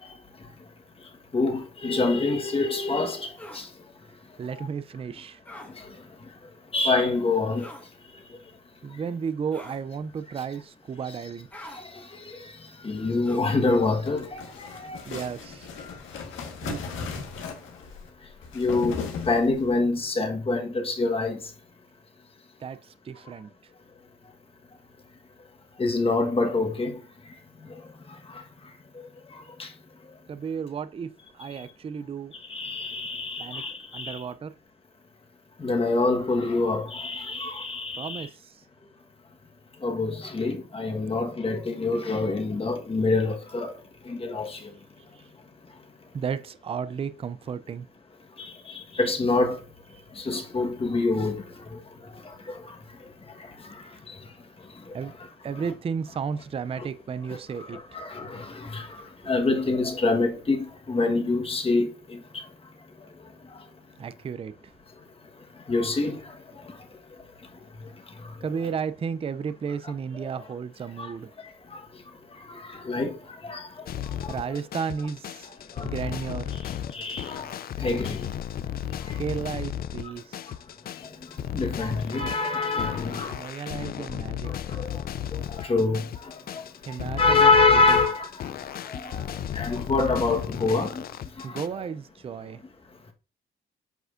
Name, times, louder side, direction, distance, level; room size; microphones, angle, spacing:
voice 1, 1.3-3.7 6.7-7.7 11.8-11.9 12.3-12.4 12.8-15.0 15.8-16.0 18.5-19.0 19.3-21.4 25.8-27.0 29.6-29.7 32.5-34.2 35.6-38.3 39.8-43.7 44.1-44.7 48.4-49.6 50.2-51.4 51.7-51.8 52.5-52.6 57.6-58.9 59.3-62.2 65.7-66.2 71.0-71.1 72.5-73.1 73.4-73.7 75.8-75.9 76.9-77.5 77.8-78.2 81.5-83.3 84.8-84.9 85.5-86.6 87.2-88.3 88.9-89.2 89.5-91.0 91.4-91.5, left 3 dB, 30° left, 1.3 m, -25 dB
sound 1, 3.4-3.7 5.5-5.7 7.6-7.9 9.5-9.9 11.5-11.8 13.2-13.6, left 1 dB, 10° left, 1.4 m, -42 dB
voice 2, 4.4-5.4 8.8-11.5 15.0-15.7 16.6-16.8 22.6-23.5 30.3-32.3 33.4-33.6 33.9-34.5 38.0-38.6 45.1-45.2 46.1-47.9 54.9-55.1 55.4-58.0 64.0-64.5 68.4-71.3 74.3-75.5 75.8-76.5 79.2-80.5 83.3-84.8 86.8-88.0 91.4-92.6, right 6 dB, 30° right, 0.4 m, -33 dB
sound 2, 13.8-19.8, left 5 dB, 80° left, 1.5 m, -37 dB
sound 3, 73.9-91.7, left 10 dB, 50° left, 0.4 m, -34 dB
7.9 x 4.7 x 2.5 m
cardioid pair, 90°, 20 cm